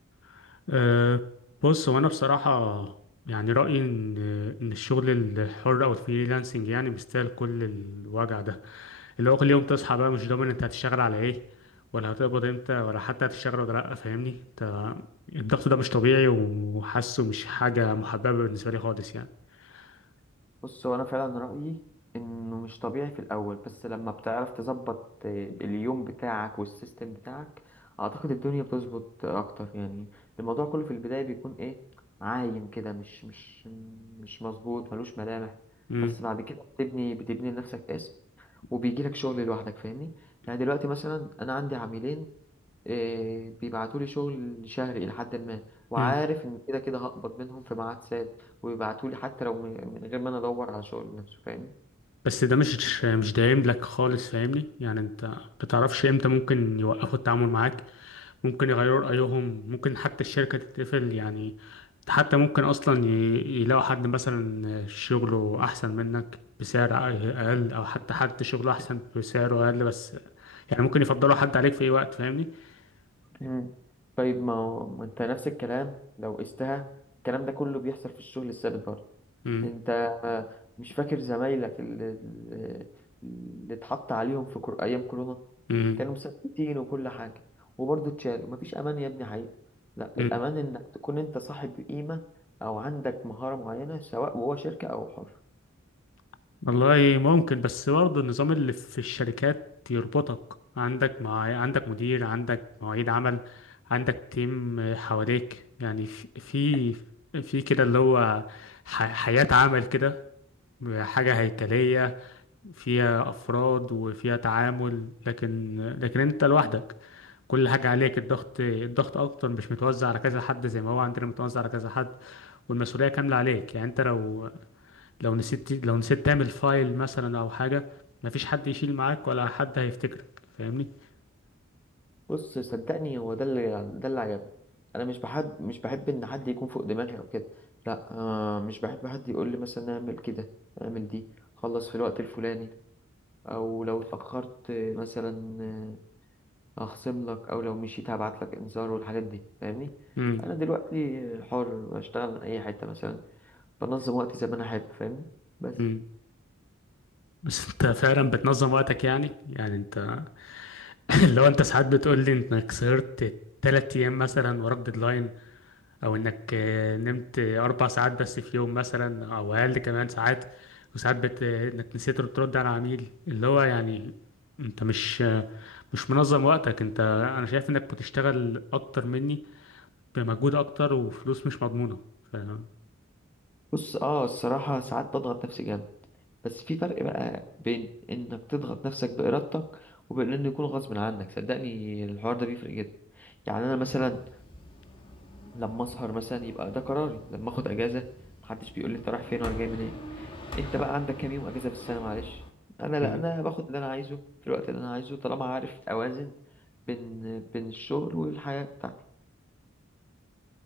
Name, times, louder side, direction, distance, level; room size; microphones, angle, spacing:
voice 1, 0.7-1.2 1.6-2.9 3.3-11.4 11.9-15.0 15.3-19.3 19.7-19.9 35.9-36.2 46.0-46.2 52.2-66.3 66.6-70.1 70.4-72.5 79.4-79.7 85.7-86.0 90.2-90.3 96.6-99.6 99.9-100.4 100.8-107.0 107.3-110.2 110.8-112.3 112.6-124.5 125.2-127.8 128.2-130.2 130.6-130.9 150.2-150.4 155.8-156.0 157.4-163.3 163.6-165.3 166.0-174.1 174.6-179.4 179.7-179.8 180.1-182.0 182.3-182.6 203.0-203.2, left 4 dB, 75° left, 0.7 m, -26 dB
voice 2, 20.6-21.8 22.1-30.1 30.4-31.8 32.2-35.5 36.0-38.1 38.4-40.1 40.5-42.3 42.9-45.6 45.9-48.3 48.6-51.7 73.4-73.7 74.2-76.9 77.2-79.0 79.6-82.8 83.2-85.4 86.0-86.3 86.6-87.3 87.8-89.5 90.0-92.2 92.6-95.3 132.3-134.4 134.9-137.4 137.8-140.4 140.8-141.2 141.6-142.7 143.4-146.0 146.8-149.9 150.4-153.2 153.8-155.2 155.6-155.7 183.7-185.8 186.4-192.9 193.2-194.2 195.5-198.0 198.4-202.4 202.8-206.3 206.9-208.9, equal, 10° left, 1.2 m, -32 dB
sound 1, 193.9-202.5, left 1 dB, 25° left, 2.0 m, -43 dB
13.0 x 8.6 x 8.9 m
head